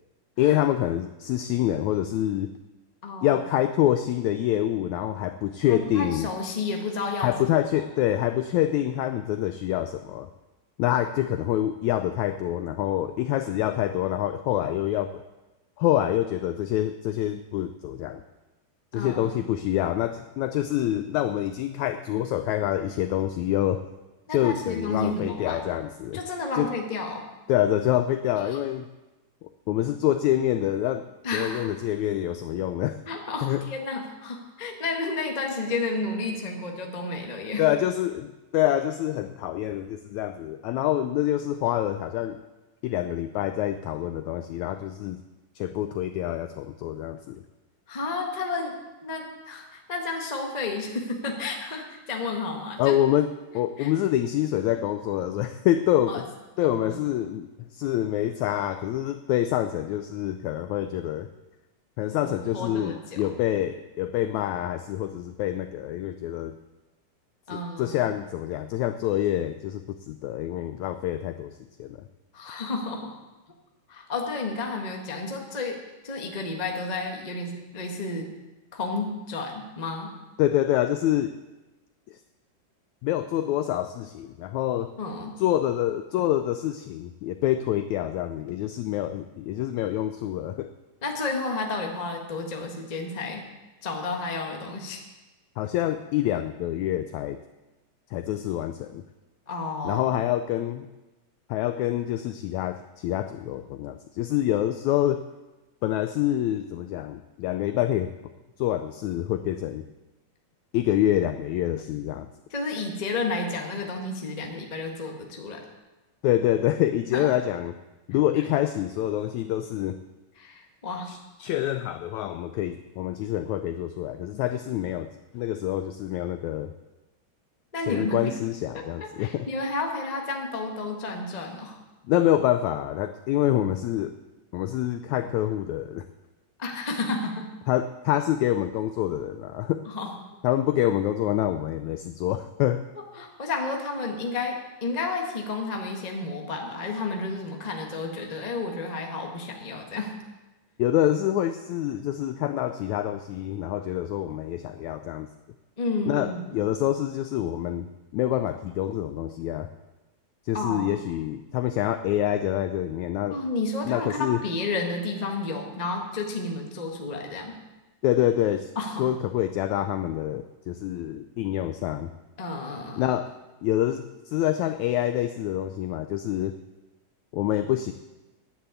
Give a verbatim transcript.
因为他们可能是新人，或者是要开拓新的业务，然后还不确定，还不太熟悉，也不知道要什么，还不太确对，还不确定他们真的需要什么，那就可能会要的太多，然后一开始要太多，然后后来又要，后来又觉得这些这些不怎么讲，这些东西不需要，嗯、那那就是那我们已经开着手开发的一些东西又就等于浪费掉这样子，就真的浪费掉、哦。对啊，就浪费掉了，因为我们是做界面的，那没有用的界面有什么用呢？哦天哪，那那一段时间的努力成果就都没了耶。对啊，就是对啊，就是很讨厌，就是这样子啊。然后那就是花了好像一两个礼拜在讨论的东西，然后就是全部推掉，要重做这样子。啊，他们那那这样收费，这样问好吗？呃，我们我我们是领薪水在工作的，所以对我、哦、对我们是。是没差，可是对上层就是可能会觉得，可能上层就是有被有被骂啊，还是或者是被那个，因为觉得这、嗯、这项怎么讲，这项作业就是不值得，因为浪费了太多时间了。哦，对你刚才没有讲，你说最就是一个礼拜都在有点是类似空转吗？对对对啊，就是没有做多少事情，然后做的的、嗯、做了的事情也被推掉，这样子，也就是没有，也就是没有用处了。那最后他到底花了多久的时间才找到他要的东西？好像一两个月才才正式完成。哦。然后还要跟还要跟就是其他其他组沟通这样子，就是有的时候本来是怎么讲，两个礼拜可以做完的事，会变成一个月、两个月的事这样子。就是以结论来讲，那个东西其实两个礼拜就做得出来。对对对，以结论来讲，嗯、如果一开始所有东西都是哇确认好的话，我们可以，我们其实很快可以做出来。可是他就是没有，那个时候就是没有那个前观思想这样子。你们还要陪他这样兜兜转转哦？那没有办法，他因为我们是，我们是看客户的人。他他是给我们工作的人啊，哦、他们不给我们工作，那我们也没事做。我想说，他们应该应该会提供他们一些模板吧，还是他们就是什么看了之后觉得，哎、欸，我觉得还好，我不想要这样。有的人是会是就是看到其他东西，然后觉得说我们也想要这样子。嗯。那有的时候是就是我们没有办法提供这种东西啊。就是也许他们想要 A I 就在这里面，那、哦、你说他们看别人的地方有，然后就请你们做出来这样。对对对，哦、说可不可以加到他们的就是应用上？嗯。那有的是在像 A I 类似的东西嘛，就是我们也不行，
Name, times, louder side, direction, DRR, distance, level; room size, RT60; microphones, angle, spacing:
voice 1, 0.4-2.5 3.2-6.3 7.2-10.3 10.8-15.2 15.8-18.2 18.9-23.8 24.3-26.2 26.6-26.7 27.5-28.9 29.4-31.1 31.3-33.0 33.4-33.6 37.6-42.4 42.8-45.2 45.5-47.4 52.8-56.3 56.6-57.5 57.7-61.3 62.0-66.5 67.5-72.0 80.4-81.3 82.1-82.2 83.0-84.9 85.4-90.7 95.6-97.4 98.1-99.0 99.8-100.9 101.5-105.2 105.8-108.1 108.6-109.8 110.7-112.3 116.2-117.7 118.1-120.0 121.1-126.7 127.9-129.5 132.1-134.1 134.5-136.0 137.7-139.8 140.4-142.8 150.8-155.3 156.1-159.7 160.4-163.4 163.8-164.4 168.0-168.7 169.0-172.1 173.0-173.3 173.6-176.5 177.3-177.9, left 12 dB, 85° left, 9 dB, 1.6 m, -26 dB
voice 2, 3.0-3.4 5.7-7.3 18.9-19.4 24.3-25.6 26.1-27.3 28.4-28.6 31.2-31.7 33.1-37.7 47.9-48.7 49.0-53.0 53.8-53.9 56.1-56.2 56.6-57.0 62.2-63.0 63.2-63.3 67.5-68.1 72.3-73.1 73.9-75.8 76.0-78.3 78.7-80.1 85.0-85.4 91.0-93.4 93.8-95.0 99.5-100.0 112.5-115.6 117.1-117.2 120.4-121.1 127.7-128.3 128.7-131.8 136.6-137.5 139.9-140.1 143.2-150.1 155.8-156.6 160.5-160.9 163.3-167.6 168.7-169.1 172.4-173.1, left 3 dB, 50° left, 2 dB, 0.4 m, -31 dB
10.0 x 10.0 x 8.2 m, 1.1 s
omnidirectional pair, 3.9 m